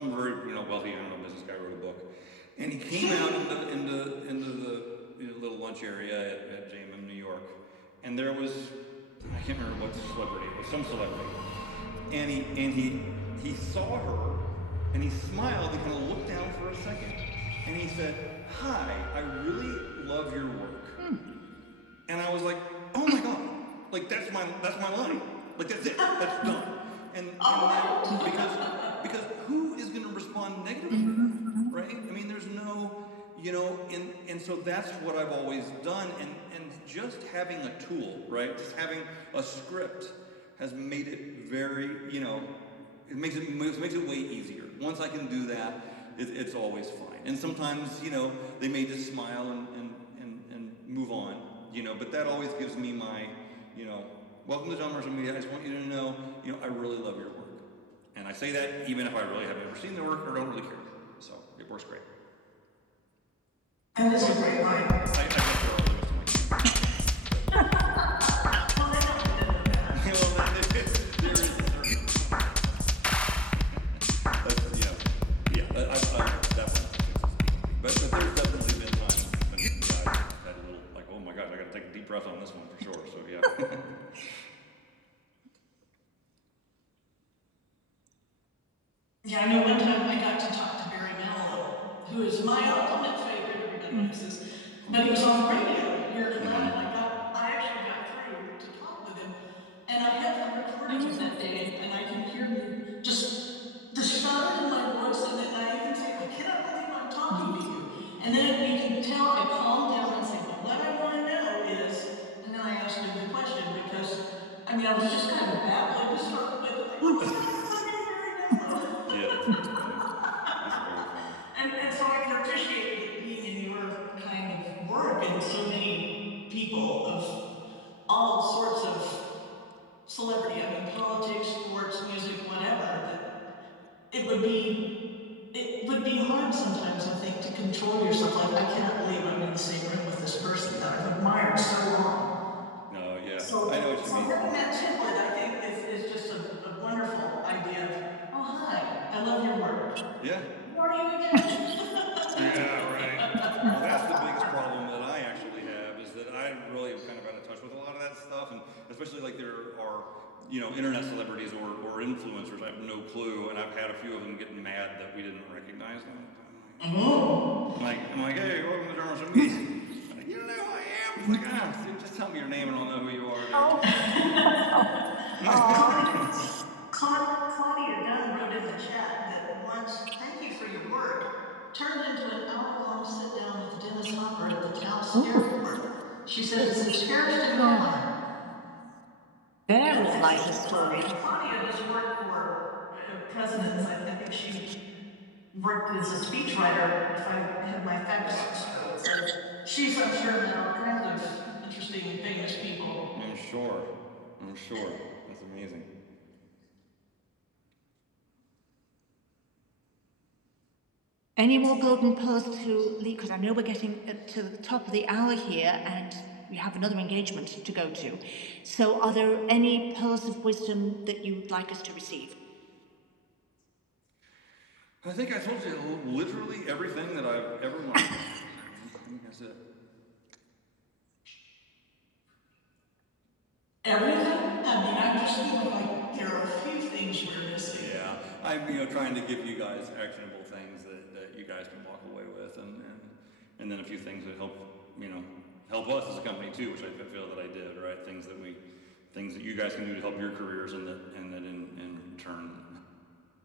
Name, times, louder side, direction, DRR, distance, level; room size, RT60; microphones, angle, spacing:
voice 1, 0.0-4.9 5.2-7.4 7.7-8.7 9.2-13.0 13.4-14.4 14.9-18.2 18.5-21.0 22.1-22.6 22.9-23.4 23.9-25.2 25.6-27.9 28.2-28.6 29.0-31.2 31.7-40.1 40.6-42.5 43.1-53.3 53.7-54.1 54.4-57.5 58.1-60.8 61.2-62.0 64.2-64.3 65.1-66.9 67.3-67.7 69.9-73.8 74.1-80.1 80.4-83.4 84.2-84.5 94.5-95.4 96.4-96.7 117.2-117.8 119.1-120.0 120.7-121.4 121.8-122.0 142.9-144.3 150.2-150.5 152.4-153.2 153.7-160.0 160.4-166.9 167.6-169.6 170.1-174.2 175.4-176.5 186.6-186.9 189.9-190.3 198.2-199.2 202.9-203.9 204.4-205.0 205.3-205.9 224.2-228.1 228.7-229.6 234.9-235.1 237.7-243.2 243.6-244.5 244.9-245.3 245.7-252.8, right 2 dB, 50° right, 3 dB, 1.9 m, -35 dB
voice 2, 2.9-3.2 26.0-26.1 27.4-28.3 28.8-28.9 63.9-65.0 67.5-69.9 89.2-91.7 92.0-97.1 97.3-99.3 99.9-102.7 103.0-103.2 103.9-112.0 112.4-118.8 120.0-120.8 121.1-126.0 126.5-127.4 128.1-129.2 130.1-133.2 134.1-134.7 135.5-142.3 143.4-143.7 144.1-148.0 148.3-149.8 150.7-151.5 152.1-152.2 153.2-153.5 154.1-154.2 155.3-155.8 166.8-167.4 167.7-167.8 173.3-174.4 175.2-175.4 175.7-176.0 176.9-177.2 177.6-181.1 181.7-185.7 186.3-188.0 189.9-190.0 190.3-192.5 192.9-194.6 195.5-199.2 199.7-202.9 233.8-235.8 236.1-237.9, left 1 dB, 60° left, -4 dB, 7.9 m, -29 dB
sound 1, 9.2-21.9, left 1 dB, 90° left, 2.3 m, -37 dB
voice 3, 30.9-31.7 66.6-67.0 67.5-67.7 68.5-68.6 69.7-69.8 83.4-83.5 84.1-84.5 93.9-94.2 100.9-101.3 107.3-107.4 117.0-117.2 118.5-118.6 119.5-119.6 151.3-151.6 152.4-152.7 153.6-153.7 169.3-169.5 171.2-171.4 173.5-173.8 174.7-174.8 175.5-176.5 185.1-185.5 186.9-187.0 187.6-188.1 189.7-191.1 193.5-193.9 194.7-194.8 199.0-199.3 211.4-216.2 216.5-222.3 227.9-228.7, right 3 dB, 75° right, 7 dB, 1.2 m, -27 dB
sound 2, 64.9-80.3, left 1 dB, 5° left, 0.6 m, -27 dB
28.5 x 13.0 x 9.3 m, 2.6 s
head